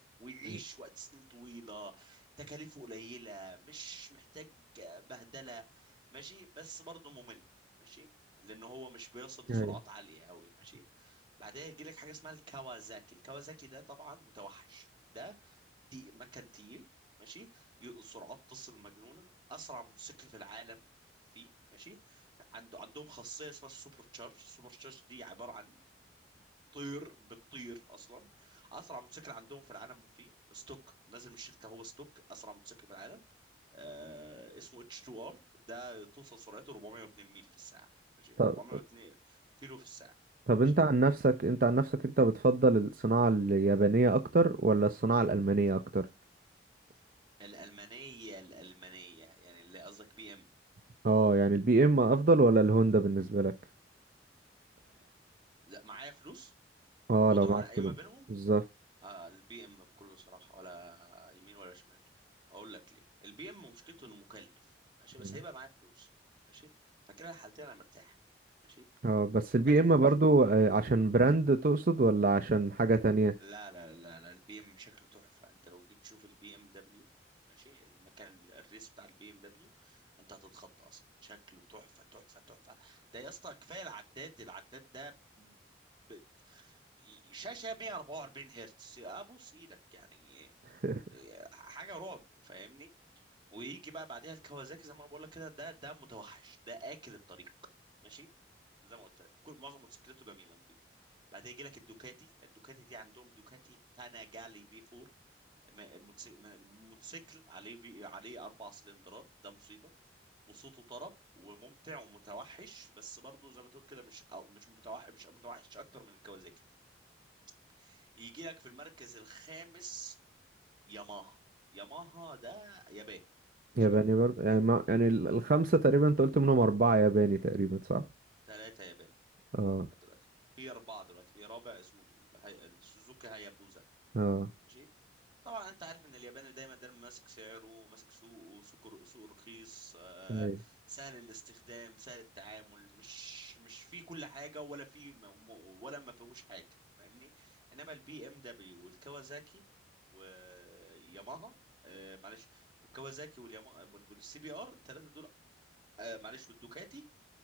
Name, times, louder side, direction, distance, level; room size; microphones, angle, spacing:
voice 1, 0.2-7.4 7.8-8.1 8.4-14.9 15.1-15.6 15.9-16.8 17.2-20.8 21.3-25.8 26.7-30.8 31.1-33.2 33.7-35.4 35.7-37.9 38.2-40.1 47.4-50.5 55.7-56.5 57.3-58.3 59.0-62.2 62.5-64.5 65.0-66.1 66.5-66.9 67.2-68.2 68.6-68.8 69.7-70.0 71.2-71.3 73.4-77.1 77.5-85.6 86.1-90.8 91.1-92.9 93.2-93.3 93.5-97.5 98.0-98.3 98.8-100.8 101.3-105.1 105.7-109.9 110.5-116.5 117.8-120.2 120.9-121.4 121.7-123.2 123.9-124.0 125.1-125.4 128.5-129.1 130.0-130.2 130.6-132.1 132.3-133.8 134.7-134.9 135.4-146.6 147.0-149.6 150.1-151.5 151.8-155.3 156.0-157.0, right 2 dB, 25° right, 1.9 m, -49 dB
voice 2, 40.5-46.1 51.0-53.5 57.1-57.9 58.3-58.6 65.2-65.3 69.0-73.3 90.7-91.0 123.8-128.0 129.5-129.9 134.1-134.5 140.3-140.6, right 3 dB, 50° right, 0.6 m, -26 dB
9.1 x 6.0 x 4.8 m
head